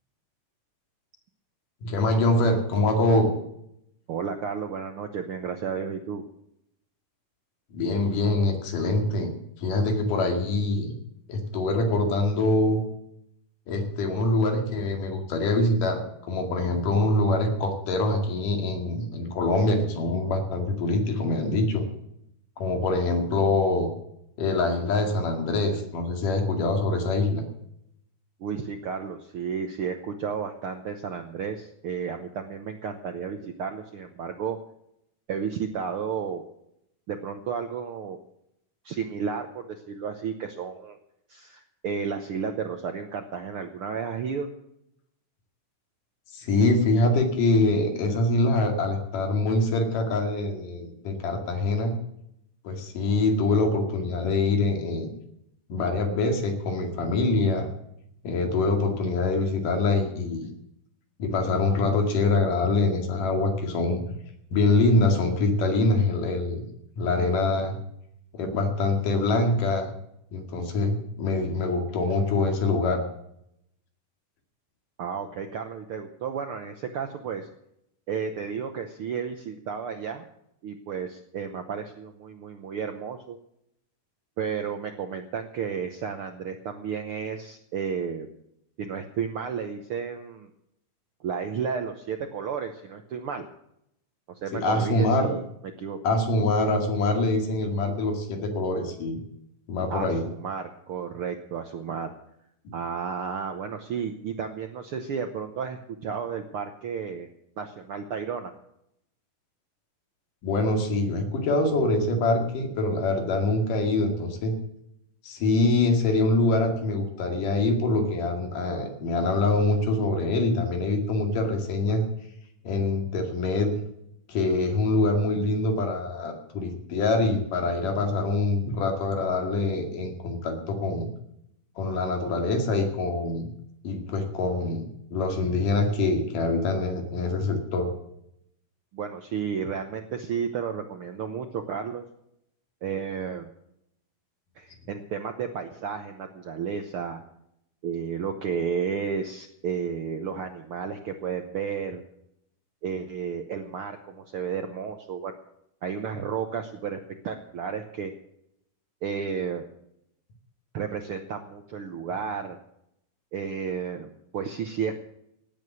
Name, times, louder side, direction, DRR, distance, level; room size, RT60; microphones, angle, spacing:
voice 1, 1.8-3.3 7.7-10.9 11.3-12.8 13.7-21.8 22.6-23.9 24.4-27.5 46.3-51.9 52.6-55.1 55.7-57.7 58.2-60.5 61.2-64.0 64.5-66.6 67.0-67.8 68.3-69.9 70.3-73.0 94.5-95.3 96.0-99.2 99.7-100.2 110.4-114.5 115.2-122.0 122.6-123.7 124.3-131.1 131.8-133.5 133.8-134.9 135.1-137.9, left 2 dB, 80° left, 4 dB, 3.9 m, -24 dB
voice 2, 4.1-6.2 28.4-34.6 35.3-36.5 37.1-38.2 38.8-41.0 41.3-44.5 75.0-77.5 78.1-80.2 80.6-83.4 84.4-88.3 88.8-90.5 91.2-93.5 94.4-95.4 95.8-96.0 99.9-102.1 102.7-107.3 107.6-108.5 138.9-142.0 142.8-143.5 144.5-147.2 147.8-152.0 152.8-155.3 155.8-157.0 157.2-158.1 159.0-159.6 160.7-162.6 163.3-164.9, right 6 dB, 75° right, 7 dB, 1.3 m, -32 dB
17.5 x 8.7 x 6.3 m, 0.77 s
omnidirectional pair, 3.7 m